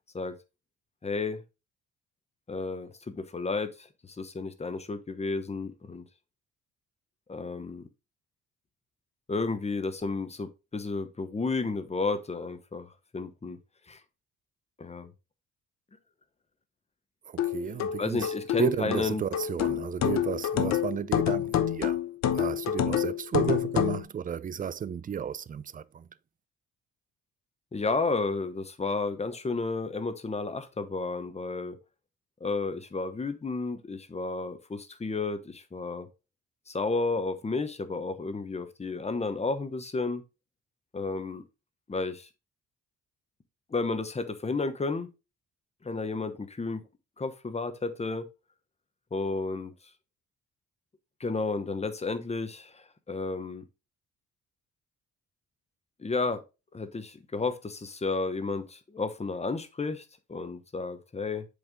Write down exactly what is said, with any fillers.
sagt: „Hey, äh, es tut mir voll leid, das ist ja nicht deine Schuld gewesen“ und, ähm, irgendwie das dann so bisschen beruhigende Worte einfach finden. Ja. Okay, und wie Weiß nicht, ich ging's dir kenne dann in der keinen Situation? Also, wie was was waren denn die Gedanken in dir? Hast du dir noch Selbstvorwürfe gemacht oder wie sah's denn in dir aus zu dem Zeitpunkt? Ja, äh, das war ganz schöne emotionale Achterbahn, weil, äh, ich war wütend, ich war frustriert, ich war sauer auf mich, aber auch irgendwie auf die anderen auch 'n bisschen, ähm, weil ich weil man das hätte verhindern können, wenn da jemand 'n kühlen Kopf bewahrt hätte. Und genau, und dann letztendlich, ähm ja, hätte ich gehofft, dass es ja jemand offener anspricht und sagt: „Hey“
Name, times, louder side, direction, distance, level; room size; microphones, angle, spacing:
voice 1, 1.0-1.4 2.5-6.0 7.3-7.8 9.3-13.6 13.9-14.0 14.8-15.1 18.0-19.2 27.7-31.8 32.4-36.1 36.7-40.2 40.9-41.4 41.9-42.3 43.7-45.1 45.8-46.8 47.2-48.3 49.1-49.7 51.2-53.6 56.0-56.4 56.7-61.5, left 3 dB, 20° left, 1.0 m, -32 dB
voice 2, 17.3-22.0 22.3-26.1, right 8 dB, 30° right, 0.4 m, -33 dB
sound 1, 17.4-24.0, left 10 dB, 60° left, 0.8 m, -28 dB
8.1 x 3.4 x 3.6 m
cardioid pair, 90°, 30 cm